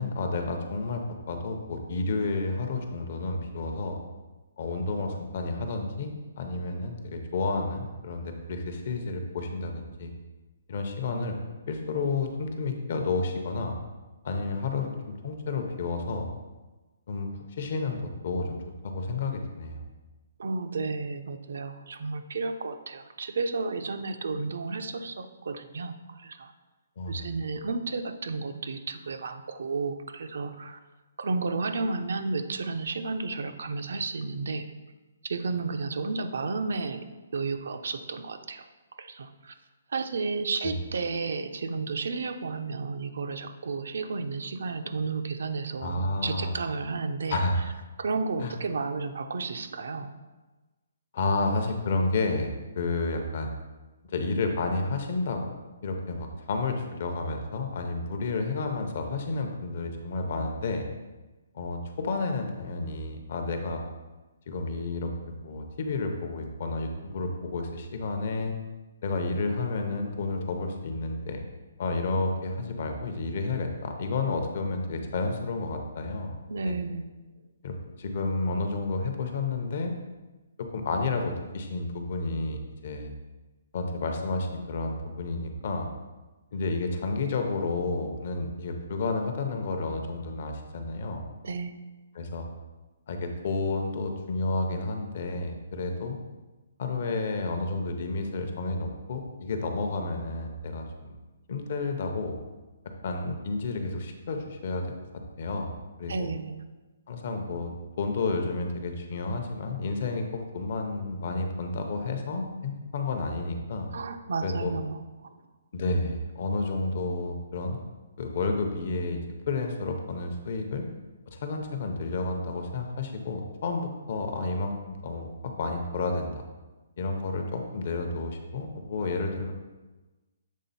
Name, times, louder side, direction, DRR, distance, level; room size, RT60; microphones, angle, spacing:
voice 1, 0.0-4.0 4.6-10.1 10.7-11.4 11.7-13.8 14.2-16.3 17.1-18.6 18.8-19.8 27.0-27.3 40.6-40.7 45.8-46.5 47.3-47.6 48.4-48.5 51.1-53.5 54.1-60.9 61.5-63.8 64.5-68.5 69.0-71.4 71.8-76.4 76.6-76.7 77.6-79.9 80.6-83.1 83.7-85.9 86.5-91.2 92.1-92.5 93.1-96.2 96.8-101.2 101.5-102.4 103.0-104.9 105.4-106.3 107.1-107.7 108.0-113.9 114.4-114.7 115.7-117.8 118.2-119.2 119.5-120.8 121.3-126.5 127.0-129.5, left 3 dB, 40° left, 4 dB, 0.7 m, -31 dB
voice 2, 20.4-26.5 27.1-30.8 31.2-34.7 35.2-37.0 37.3-38.7 39.0-39.6 39.9-47.4 48.0-50.1 76.5-77.1 91.4-91.7 106.1-106.6 113.9-115.3, right 4 dB, 65° right, 8 dB, 0.5 m, -32 dB
7.3 x 3.7 x 4.1 m, 1.2 s
hypercardioid pair, 175°, 0 cm